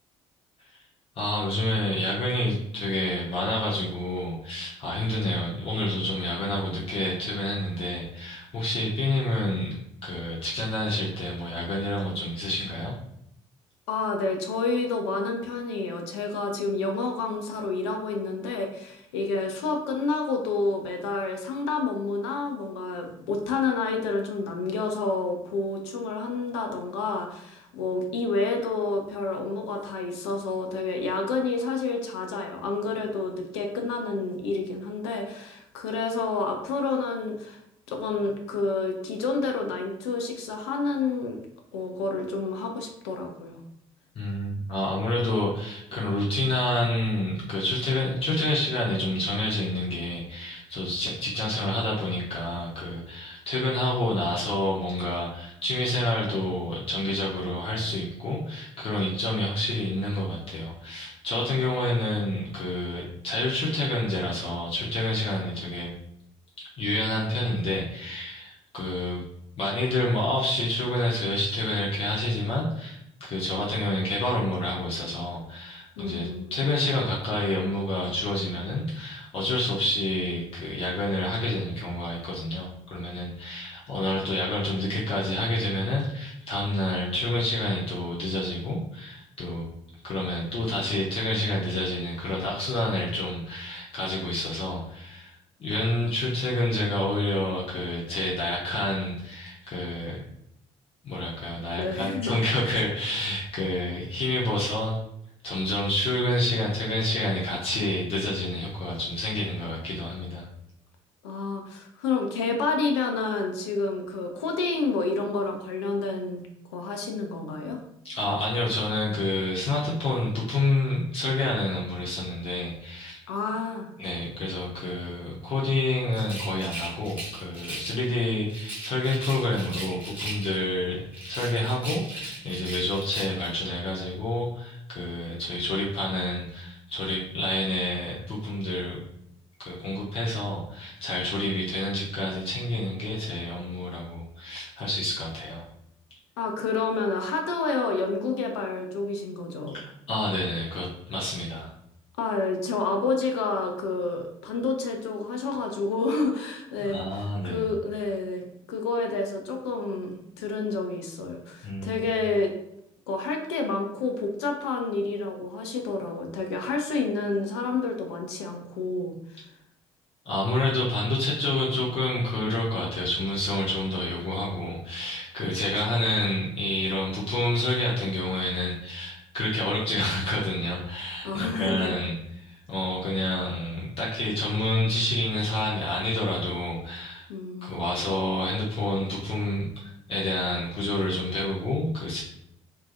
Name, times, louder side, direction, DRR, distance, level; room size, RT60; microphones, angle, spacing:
voice 1, 1.2-9.7 10.0-12.9 44.2-65.9 66.8-69.2 69.6-89.7 90.0-95.3 95.6-100.3 101.0-105.0 105.4-110.5 118.0-123.2 124.0-139.0 139.6-145.6 149.7-151.7 156.9-157.6 161.6-162.0 170.3-187.3 187.6-192.2, left 1 dB, 40° left, -5 dB, 0.7 m, -28 dB
voice 2, 13.9-37.6 37.9-41.4 41.7-43.6 76.0-76.6 101.8-102.4 111.2-116.4 116.7-117.8 123.3-123.9 146.4-149.8 152.2-162.5 163.1-169.4 181.2-181.9 187.3-187.8, left 3 dB, 70° left, 3 dB, 0.4 m, -29 dB
Rattle, 126.1-128.0 128.5-130.7 131.1-133.5, right 1 dB, 10° right, 1.0 m, -38 dB
2.7 x 2.2 x 2.5 m, 0.77 s
figure-of-eight pair, 50°, 15 cm